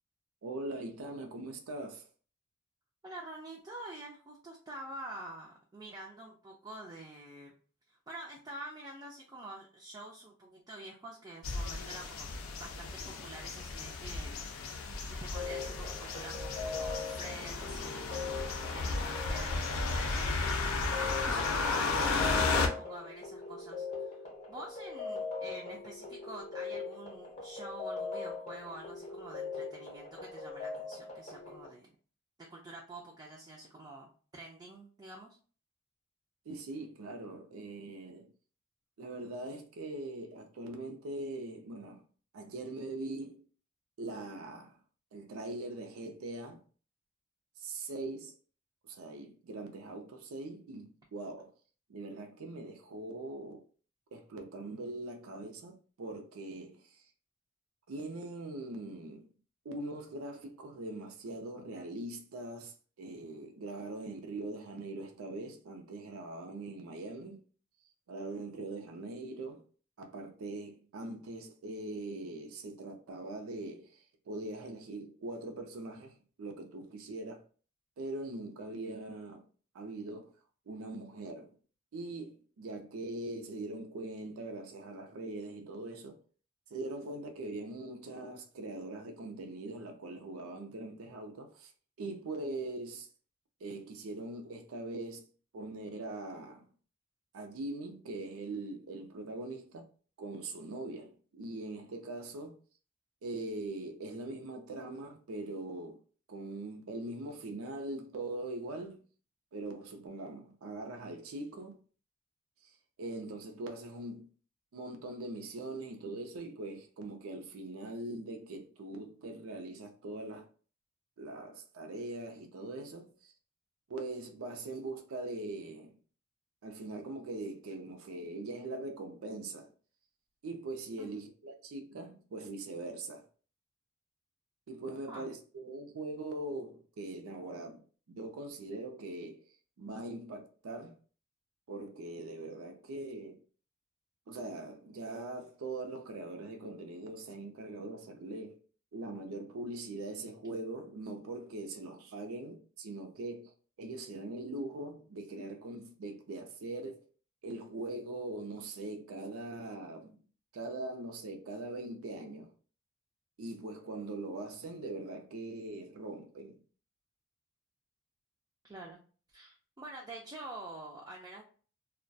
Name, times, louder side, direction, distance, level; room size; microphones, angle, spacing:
voice 1, 0.4-2.0 36.5-38.3 39.0-42.0 42.3-43.4 44.0-44.8 45.1-46.6 47.6-48.3 48.8-51.5 51.9-53.6 54.1-57.0 57.9-59.3 59.6-67.4 68.1-69.7 70.0-77.4 78.0-79.4 79.7-80.3 80.7-81.6 81.9-86.2 86.7-91.7 92.0-93.1 93.6-95.2 95.5-96.6 97.3-99.9 100.2-102.6 103.2-106.0 106.3-109.0 109.5-111.8 112.6-112.7 113.0-114.3 114.7-120.4 121.2-123.3 123.9-126.0 126.6-129.7 130.4-133.2 134.7-137.8 138.1-139.5 139.8-140.9 141.7-143.4 144.3-148.6 148.9-153.5 153.8-157.1 157.4-160.2 160.5-162.5 163.4-166.6, right 2 dB, 85° right, 0.4 m, -42 dB
voice 2, 3.0-7.5 7.9-12.3 12.6-14.4 15.1-20.7 21.1-24.2 24.5-31.9 32.4-35.4 131.0-131.2 135.1-135.3 168.6-169.0 169.3-171.4, right 1 dB, 20° right, 0.3 m, -47 dB
sound 1, 11.4-22.7, left 3 dB, 80° left, 0.4 m, -34 dB
sound 2, 15.3-31.7, left 4 dB, 35° left, 0.6 m, -41 dB
2.2 x 2.1 x 2.6 m
head